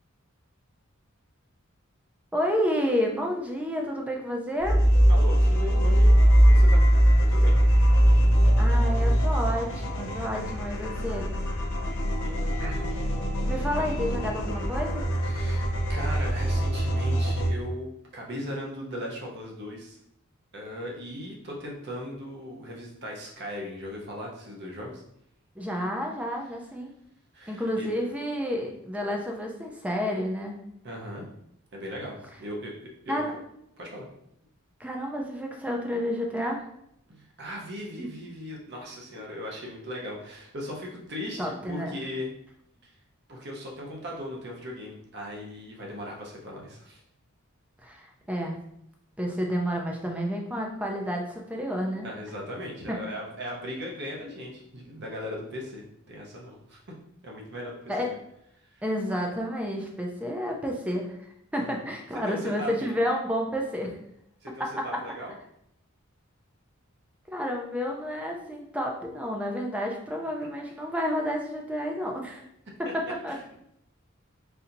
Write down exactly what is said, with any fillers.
Oi, bom dia, tudo bem com você? Alô, tudo bem? Bom dia. Como é que você tá? Tudo bem. Ah, eu tô ótima, tô ótima, e você? Me fala aí, tem jogado alguma coisa? Cara, recentemente eu acabei zerando The Last of Us dois, ah, e tô tentando revisitar Skyrim. Já ouviu falar desses dois jogos? Já, já, já sim. E, Inclusive, The Last of Us tem série, né? aham, é bem legal. Eu, eu, eu, eu- Cara, Pode falar. caramba, você viu que saiu o trailer de G T A? Ah, vi, vi, vi, vi. Nossa senhora, eu achei muito legal. Eu só fico triste Top, né? porque, porque eu só tenho computador, não tenho videogame. Aí vai demorar pra sair pra nós. É, P C demora, mas também vem com a qualidade superior, né? Ah, exatamente. É a, é a briga ganha da gente, de- da galera do P C. Tem essa não. É muito melhor do P C. É, exatamente, P C é P C. Uhum. Você tem um Claro, se você setup, tiver um bom P C. você tem um setup legal? Cara, o meu não é assim top, não. Na verdade, provavelmente não vai rodar esse G T A, aí, não.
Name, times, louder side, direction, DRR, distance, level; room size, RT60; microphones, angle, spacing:
voice 1, 2.3-4.8 8.6-11.3 13.5-15.0 25.6-26.9 27.5-30.6 33.1-33.3 34.8-36.6 38.0-38.1 41.4-41.9 47.8-48.6 49.2-52.1 52.9-53.0 57.9-58.1 58.8-61.2 61.5-64.0 64.6-65.0 67.3-72.4 72.8-73.4, equal, 5° right, 0 dB, 0.5 m, -30 dB
sound 1, 4.6-17.5, equal, 60° left, 0.7 m, -21 dB
voice 2, 5.1-6.2 6.4-6.8 7.2-7.6 12.2-12.9 15.2-20.0 20.5-25.0 27.3-27.9 30.8-31.3 31.7-33.2 33.8-34.1 37.1-42.3 42.8-42.9 43.3-47.0 52.0-56.9 57.2-57.8 58.7-58.8 61.7-61.9 62.2-62.9 64.4-65.3 72.7-72.9, equal, 55° right, -2 dB, 0.8 m, -38 dB
4.3 x 2.7 x 2.6 m, 0.74 s
head